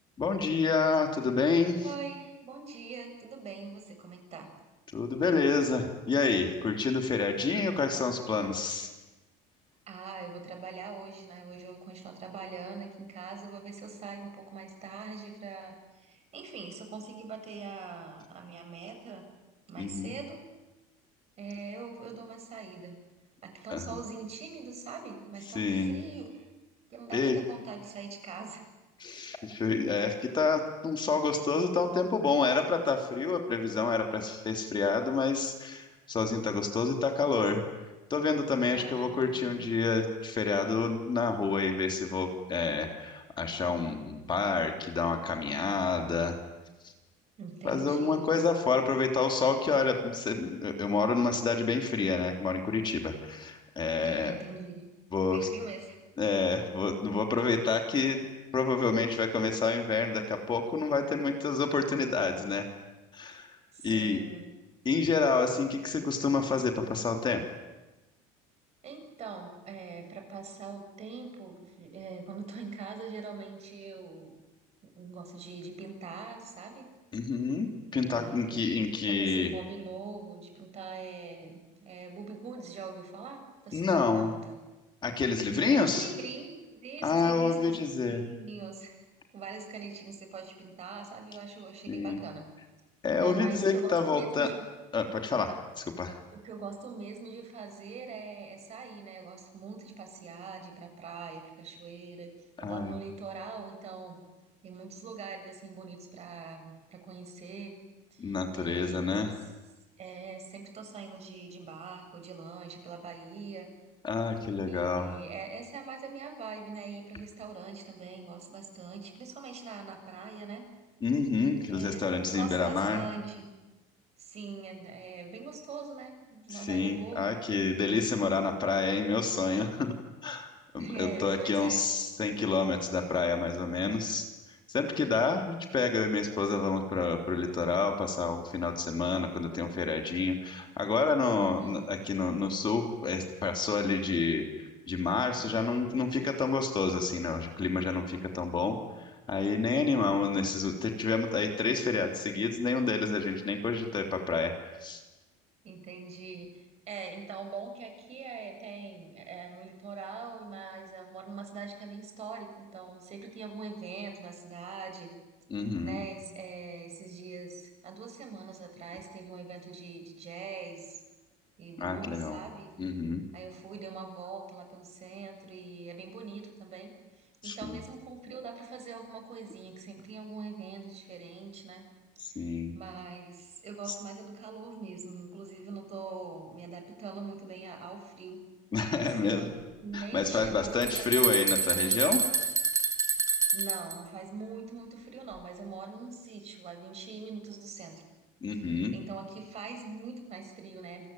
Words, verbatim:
Bom dia, tudo bem? Oi, bom dia, tudo bem? E você, como é que tá? Tudo beleza. E aí, curtindo o feriadinho? Quais são os planos? Ah, eu vou trabalhar hoje, né? Hoje eu vou continuar trabalhando aqui em casa. Eu vou ver se eu saio um pouco mais tarde pra. Enfim, se eu conseguir bater a, a minha meta mais cedo, Uhum. é, eu, eu dou uma saída. Aqui tá um Aham. solzinho tímido, sabe? Mas tá um Sim. frio e não dá muita E, vontade de sair de casa. é, aqui tá um sol gostoso, tá um tempo bom. Era pra estar frio, a previsão era pra ter esfriado, mas o solzinho tá gostoso e tá calor. Tô vendo também, acho que eu vou Ah, curtir um dia de feriado na rua e ver se vou é, achar um um parque, dar uma caminhada. Fazer uma entendi. coisa fora, aproveitar o sol, que olha, você- eu eu moro numa cidade bem fria, né? Moro em Curitiba. Ah, É, entendi. vou, Bem frio mesmo. é, vou, vou aproveitar que provavelmente vai começar o inverno daqui a pouco, não vai ter muitas oportunidades, né? E, Sim. em geral, assim, o que que você costuma fazer para passar o tempo? Então, para passar o tempo, é, quando estou em casa, geralmente eu gosto de, de pintar, sabe? Uhum. Pintar em que, em Começar um hobby que... novo, de pintar é, é Bobbie Goods, já ouviu falar? Da Segunda Não. Nota. Aqueles É um livrinhos? livrinho, isso, uns Ah, eu livrinhos ouvi dizer. pequenininhos, com várias canetinhas que você pode pintar, sabe? Eu acho, eu achei bem Sim. bacana. É, eu É, ouvi mas o que dizer eu que tá gosto mesmo voltando. de, Ah, pode falar, desculpa. O que eu gosto mesmo de fazer é, é sair, né? Eu gosto muito de passear, de ir pra praia, pra cachoeira. Eu moro no Ah, litoral, então tem muitos lugares assim bonitos pra para conhecer. natureza, É, né? é, sempre tô saindo de, de barco, de lanche pela Bahia. Ah, que E legal. é- essa é mais a minha vibe, né? Ir para restaurante também, gosto bastante, principalmente na, na praia, né? Uhum, aqueles restaurantes em Gosto beira-mar. bastante. Sim, é, é bem gostoso, né? Uma vibe Sim. Ah, boa. que delícia morar na praia, hein? Meu sonho. Eu tô É, aqui a pois é. uns cem quilômetros da praia, mais ou menos. Sempre que dá, a gente pega, eu e minha esposa vamos para o litoral, passar o final de semana, quando tem um feriadinho. Agora, no, no- aqui no, no sul, é, passou ali de, de março, já não, não fica tão gostoso assim, não. O clima já não fica tão bom. Aí nem animamos nesses... Tivemos aí três feriados seguidos, nenhum deles a gente nem cogitou ir pra praia. Entendi. É, então, bom que aqui é, tem é, no litoral, mas eu moro numa cidade que é bem histórica, então sempre tem algum evento na cidade, né? Uhum. Es- é, esses dias, há duas semanas atrás, teve um evento de, de jazz e Ah, que blues, legal. sabe? Aí eu Uhum. fui, dei uma volta lá pelo centro e é bem bonito também. Então, mesmo Sim, com frio, dá para fazer alguma coisinha, que sempre tem algum evento diferente, né? sim. Mas eu gosto mais é do calor mesmo. Inclusive, eu não tô me adaptando muito bem a- ao frio. É mesmo. Assim, nem Mas faz bastante chegou. frio aí na tua região? Não, não faz muito, muito frio, não. Mas eu moro num sítio a vinte minutos do centro. Então Uhum. aqui faz muito mais frio, né?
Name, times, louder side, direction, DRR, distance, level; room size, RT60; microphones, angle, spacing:
voice 1, 0.2-1.8 4.9-8.9 19.8-20.1 23.7-24.0 25.6-25.9 27.1-27.4 29.0-37.7 38.1-46.4 46.8-46.9 47.6-54.4 55.1-55.5 56.2-58.2 58.5-62.7 63.1-63.6 63.8-64.2 64.9-67.5 77.1-79.5 83.7-84.3 85.0-86.1 87.0-88.2 91.9-92.2 93.0-94.5 94.9-96.2 102.6-102.9 108.2-109.4 114.0-115.2 121.0-123.0 126.5-130.0 130.2-130.5 130.7-155.0 165.5-166.0 171.8-172.4 172.8-173.2 177.4-177.8 182.2-182.7 188.7-189.5 189.9-192.2 198.4-199.0, left 4 dB, 30° left, 4 dB, 3.5 m, -29 dB
voice 2, 1.8-4.5 9.9-19.3 19.7-20.4 21.4-23.0 23.4-26.5 26.9-28.6 38.7-39.7 47.4-48.3 54.0-54.9 55.3-56.0 63.7-64.4 68.8-74.4 74.8-76.9 77.9-78.6 79.1-84.6 85.6-89.0 89.3-92.4 93.2-94.5 96.3-102.3 102.6-104.2 104.6-107.8 108.1-109.5 110.0-113.7 114.7-120.7 121.7-123.5 124.2-127.3 130.7-131.8 141.4-141.9 155.6-165.1 165.8-171.0 171.6-172.9 173.3-181.9 182.3-188.5 189.0-191.8 193.5-198.0 198.6-201.1, right 5 dB, 40° right, 5 dB, 7.5 m, -43 dB
sound 1, 190.4-190.5 190.8-194.0, right 4 dB, 20° right, 3.3 m, -27 dB
29.0 x 21.0 x 9.3 m, 1.1 s
supercardioid pair, 110°, 16 cm